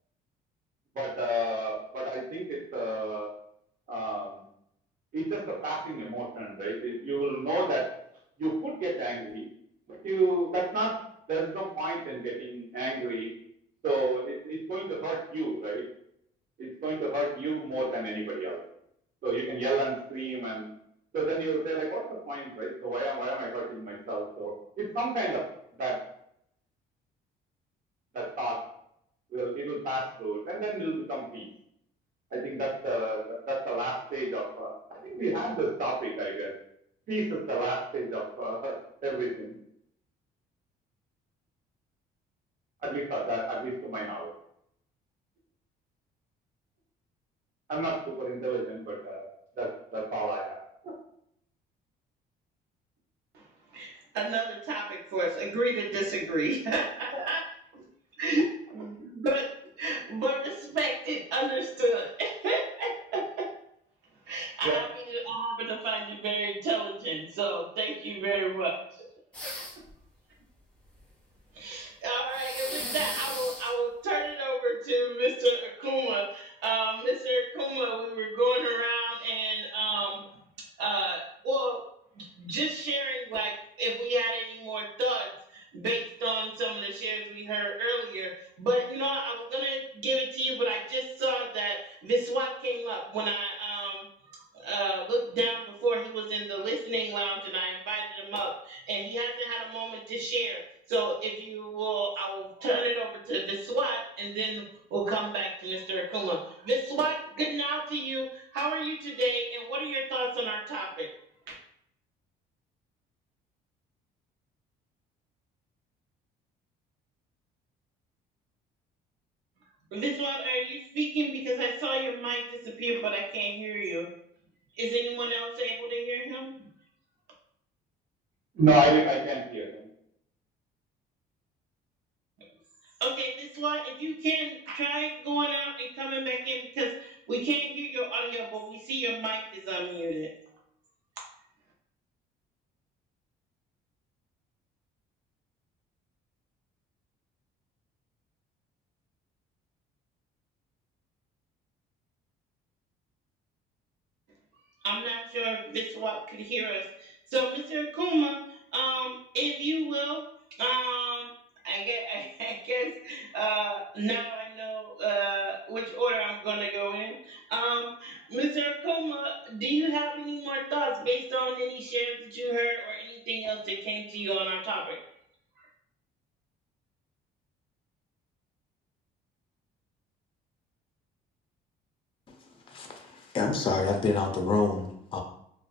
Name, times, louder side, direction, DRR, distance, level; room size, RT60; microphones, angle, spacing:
voice 1, 0.9-3.3 3.9-4.4 5.1-7.8 8.4-9.5 9.9-10.9 11.3-13.3 13.8-15.8 16.6-18.6 19.2-20.6 21.1-25.4 25.8-25.9 28.1-28.6 29.3-31.5 32.3-34.7 35.0-36.5 37.1-38.7 39.0-39.5 42.8-44.3 47.7-49.3 49.6-50.6 50.8-50.9 57.1-57.2 64.6-64.8 128.5-129.8, right 2 dB, 55° right, -4 dB, 1.2 m, -30 dB
voice 2, 53.7-57.4 57.7-57.8 58.2-58.4 58.7-59.4 59.8-63.4 64.3-69.1 71.5-80.2 80.8-81.8 82.2-83.5 83.8-85.3 85.5-88.3 88.6-91.8 92.0-94.0 94.3-100.6 100.9-104.6 104.9-111.1 111.5-111.6 119.9-122.4 122.8-124.1 124.8-126.5 133.0-140.3 154.8-160.2 160.6-161.3 161.6-174.9, right 2 dB, 90° right, -2 dB, 0.7 m, -31 dB
sound 1, 69.3-69.9 72.3-73.7, left 1 dB, 10° left, 1.0 m, -36 dB
voice 3, 182.7-185.2, left 3 dB, 30° left, 3 dB, 0.5 m, -28 dB
2.5 x 2.3 x 2.4 m, 0.70 s
cardioid pair, 110°, 17 cm